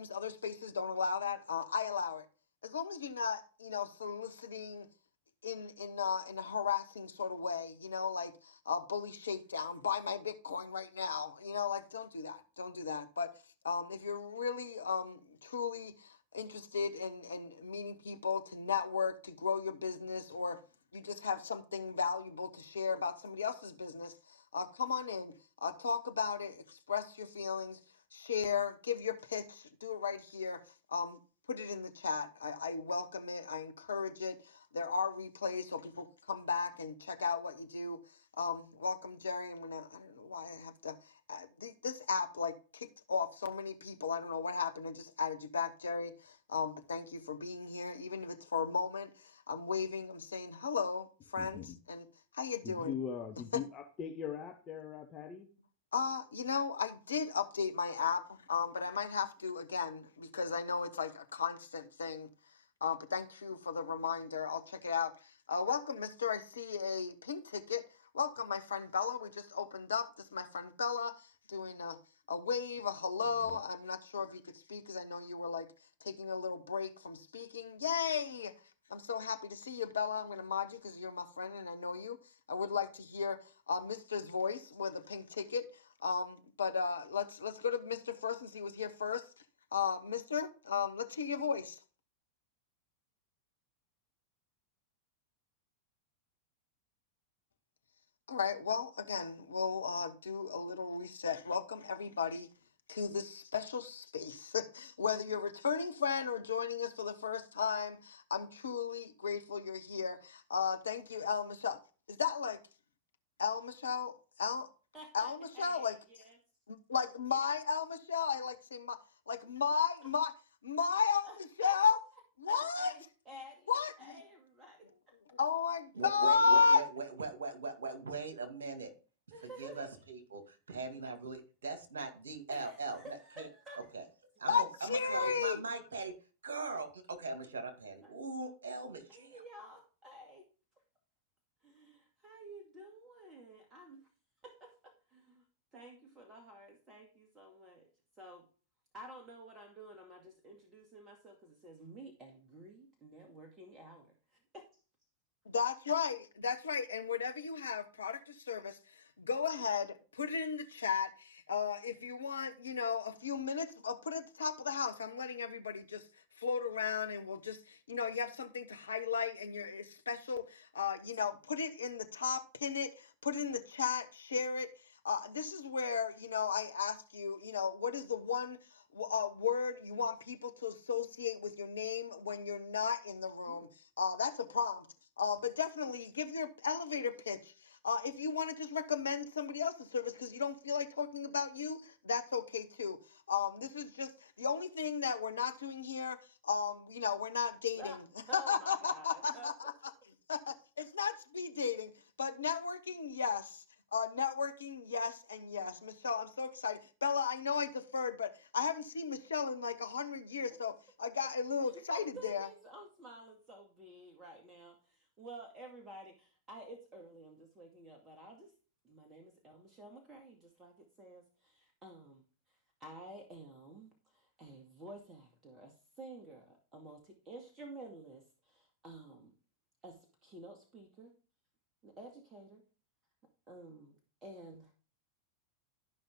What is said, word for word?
other spaces don't allow that. Uh, I allow it. As long as you're not, you know, soliciting in in uh, in a harassing sort of way, you know, like uh, bully shakedown, buy my Bitcoin right now, you know, like don't do that, don't do that. But um, if you're really um, truly interested in, in meeting people, to network, to grow your business, or you just have something valuable to share about somebody else's business, uh, come on in, uh, talk about it, express your feelings, share, give your pitch, do it right here. Um, Put it in the chat. I, I welcome it. I encourage it. There are replays so people can come back and check out what you do. Um, welcome, Jerry. I'm gonna. I don't know why I have to. Uh, th- this app like kicked off so many people. I don't know what happened. I just added you back, Jerry. Um, but thank you for being here, even if it's for a moment. I'm waving. I'm saying hello, friends, and how you doing? Did you, uh, did you update your app there, uh, Patty? Uh, you know, I did update my app, um, but I might have to again because I know it's like a constant thing. Uh, but thank you for the reminder. I'll check it out. Uh, welcome, mister. I see a pink ticket. Welcome, my friend Bella. We just opened up. This is my friend Bella doing a, a wave, a hello. I'm not sure if you could speak because I know you were like taking a little break from speaking. Yay! I'm so happy to see you, Bella. I'm going to mod you because you're my friend and I know you. I would like to hear uh, Mister's voice with a pink ticket. Um, but uh, let's let's go to Mister first since he was here first. Uh, Mister, um, let's hear your voice. All right. Well, again, we'll uh, do a little reset. Welcome, everybody, to this special space. Whether you're a returning friend or joining us for the first time, I'm truly grateful you're here. Uh, thank you, El Michelle. Is that like El Michelle? El El Michelle? Like yes. Like my El Michelle? I like to say my like my my my El Michelle? What? What? Hey, everybody. Oh my God! Wait, wait, wait, wait, wait, wait, wait, wait a minute. Forgive us, people. Patty not really. That's not D L L. Okay. I'm gonna, I'm gonna close my mic, Patty. Girl. Okay, I'm gonna shut up, Patty. Ooh, El Michelle. Hey, y'all. Hey. How you doing? I'm. Thank you for the hearts. Thank you so much. So, I don't know what I'm doing. I'm not just introducing myself because it says meet at Greed Networking Hour. That's right. That's right. And whatever you have, product or service, go ahead, put it in the chat. Uh, if you want, you know, a few minutes, I'll put it at the top of the house. I'm letting everybody just float around and we'll just, you know, you have something to highlight and you're special, uh, you know, put it in the top, pin it, put it in the chat, share it. Uh, this is where, you know, I ask you, you know, what is the one uh, word you want people to associate with your name when you're not in the room? Uh, that's a prompt. Uh, but definitely give your elevator pitch. Uh, if you want to just recommend somebody else's service because you don't feel like talking about you, that's okay too. Um, this is just the only thing that we're not doing here. Um, you know, we're not dating. Oh my God. It's not speed dating, but networking, yes. Uh, networking, yes, and yes. Michelle, I'm so excited. Bella, I know I deferred, but I haven't seen Michelle in like a hundred years, so I got a little excited there. I'm smiling so big right now. Well, everybody, I it's early. I'm just waking up, but I'll just. My name is El Michelle McCray, just like it says. Um, I am a voice actor, a singer, a multi-instrumentalist, um, a keynote speaker, an educator. Um, and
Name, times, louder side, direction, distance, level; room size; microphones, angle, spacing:
voice 1, 0.0-2.2 2.6-4.9 5.4-13.3 13.6-20.6 20.9-25.3 25.6-27.8 28.1-30.6 30.9-31.2 31.5-38.0 38.4-41.0 41.3-52.1 52.3-53.0 53.5-53.6 55.9-62.3 62.8-65.1 65.5-67.9 68.1-72.0 72.3-75.7 76.0-78.5 78.9-82.2 82.5-83.4 83.7-85.7 86.0-89.3 89.7-91.8 98.3-102.5 102.9-111.8 112.1-112.6 113.4-114.7 115.1-116.0 116.7-119.0 119.3-120.3 120.6-121.3 121.6-122.0 122.4-122.9 123.7-124.1 125.3-126.8 134.5-135.6 155.5-166.0 166.4-174.7 175.0-183.7 184.0-184.9 185.2-193.0 193.3-196.2 196.4-198.0 198.3-199.7 200.3-201.9 202.2-203.6 203.9-212.5, left 6 dB, 70° left, 0.9 m, -35 dB
voice 2, 51.4-51.8 52.6-55.5 73.4-73.6, left 7 dB, 30° left, 1.2 m, -41 dB
voice 3, 114.9-116.4 120.0-120.1 121.2-121.4 121.6-121.8 122.5-124.9 129.3-129.9 132.5-133.8 138.0-138.1 139.1-140.5 141.6-144.1 144.4-145.4 145.7-147.9 148.2-148.5 148.9-154.8 183.5-183.7 197.8-198.0 198.3-199.5 211.7-218.5 218.8-222.2 222.5-229.3 229.8-231.1 231.8-232.6 233.5-234.0 234.2-234.7, right 1 dB, 20° right, 2.2 m, -52 dB
voice 4, 125.9-128.9 129.4-133.5 133.9-134.1 134.4-136.1 136.4-139.4, right 3 dB, 70° right, 2.0 m, -41 dB
13.0 x 5.5 x 3.7 m
figure-of-eight pair, 90°, 0 cm